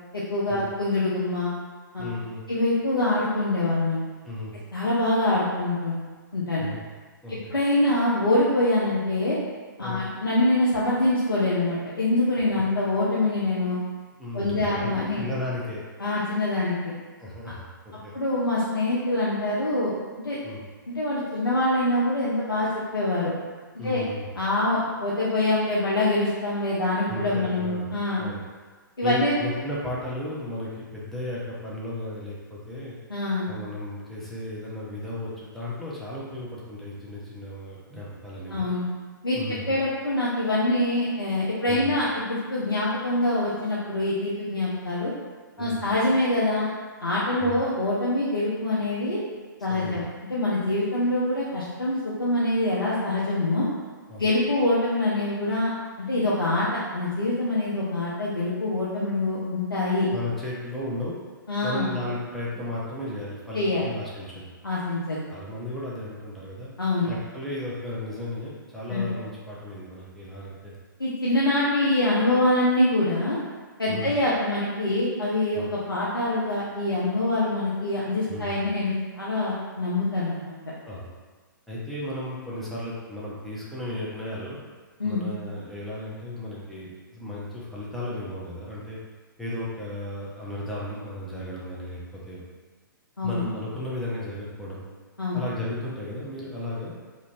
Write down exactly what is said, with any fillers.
ఎక్కువగా కుందుడు గుమ్మ ఆహ్, హ్మ్. ఇవి ఎక్కువగా ఆడుతూ ఉండేవాళ్ళమండి. హుహు. అంటే చాలా బాగా ఆడుకుంటూ ఉంటాను. హుహు. ఓకే. ఎప్పుడైనా ఓడిపోయానంటే హ్మ్. ఆహ్, నన్ను నేను సమర్థించుకోలేననమాట. ఎందుకు నేను అంత ఓటమిని నేను హ్మ్. పొందాను అంటే అని చిన్నదానికే. ఆ! చిన్నదానికే. అ ఓకే. అప్పుడు మా స్నేహితులంటారు అంటే, హ్మ్. అంటే వాళ్ళు చిన్నవాళ్ళైనా కూడా ఎంత బా చెప్పేవారు. అంటే హుహుహు. "ఆ! పోతే పోయాంలే మళ్ళా గెలుస్తాంలే దానికి గూడా అంతే. మనం" ఆ! ఆ! అవును. ఈ ఇవన్నీ చిన్న చిన్న పాఠాలు మనకి పెద్దయ్యాక పనిలో గాని, లేకపోతే ఆ! ఆహ్, మనం చేసే ఏదన్నా విధి అవ్వచ్చు. దాంట్లో చాలా ఉపయోగపడుతుంటాయి ఈ చిన్న చిన్న జ్ఞాపకాలనేవి. అవును. మీరు హుహుహు. చెప్పేటప్పుడు నాకివన్నీ ఆహ్, హ్మ్. ఎప్పుడైనా గుర్తు జ్ఞాపకంగా వచ్చినప్పుడు ఈ తీపి జ్ఞాపకాలు ఆహ్, హ్మ్. సహజమే గదా! ఆటలో హ్మ్. ఓటమి, గెలుపు అనేది సహజం. సహజం. అంటే మన జీవితంలో కూడా కష్టం, సుఖం అనేది ఎలా సహజమో, అవును. గెలుపు, ఓటములనేవి గూడా అంటే ఇదొక ఆట. మన జీవితం అనేది ఒక ఆట. గెలుపు, ఓటములు ఉంటాయి. మన చేతుల్లో ఉండవు. మనం ఆ! దానికి ప్రయత్నం మాత్రమే జేయాలి. ఫలితం చెయ్యాలి. ఆశించొద్దు. ఆశించొద్దు. చాలామంది గూడా అదే అంటుంటారు గదా! అవును. యాక్చువల్‌గా ఇదొక నిజంగానే చాలా ఆ! మంచి పాఠం ఇది మనకి ఎలాగంటే ఈ చిన్ననాటి అనుభవాలన్నీ గూడా హ్మ్. పెద్దయ్యాక మనకి అవి హ్మ్. ఒక పాఠాలుగా ఈ అనుభవాలు మనకి హ్మ్. అందిస్తాయని నేను చాలా నమ్ముతాననమాట. అవును. అయితే మనం కొన్నిసార్లు మనం తీసుకునే నిర్ణయాలు మన హ్మ్. ఎలాగంటే మనకి మంచి ఫలితాలనివ్వవు గదా! అంటే ఏదో ఒక అనర్థం ఆహ్, జరగడం గాని, లేకపోతే అవును. మనం అనుకున్న విధంగా జరగకపోవడం, అవును. అలా జరుగుతుంటాయి గదా! మీరు అలాగా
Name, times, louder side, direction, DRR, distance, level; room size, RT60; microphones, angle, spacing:
voice 1, 0.1-1.5 1.9-2.1 2.5-4.0 4.7-6.0 6.3-6.7 7.3-9.4 9.8-13.8 14.3-15.2 16.0-16.9 18.1-19.9 20.2-20.4 20.9-22.7 22.9-23.3 23.8-24.0 24.4-28.2 29.0-29.5 33.1-33.5 38.5-38.9 39.2-45.1 45.6-46.7 47.0-49.2 49.6-50.0 50.3-53.7 54.2-55.7 56.0-60.1 61.5-61.9 63.5-63.8 64.6-65.2 66.8-67.1 68.9-69.0 71.0-73.4 73.8-80.5 85.0-85.2 93.2-93.4 95.2-95.4, left 2 dB, 85° left, -7 dB, 0.6 m, -25 dB
voice 2, 2.0-2.5 4.2-4.6 6.6-6.8 7.2-7.5 9.8-10.0 12.4-12.5 14.2-15.9 17.2-18.1 20.4-20.6 23.8-24.3 27.1-27.9 28.2-28.4 29.0-33.0 33.4-38.7 39.3-39.8 41.7-42.0 45.6-45.9 47.4-47.6 49.7-50.0 54.1-54.2 60.1-61.2 61.6-64.5 65.3-66.7 67.1-70.8 73.9-74.2 75.5-75.7 78.3-78.6 80.9-81.1 81.7-84.6 85.0-89.0 89.4-92.4 93.2-94.8 95.3-97.0, left 1 dB, ahead, -7 dB, 0.5 m, -35 dB
2.6 x 2.5 x 3.0 m, 1.4 s
figure-of-eight pair, 120°, 11 cm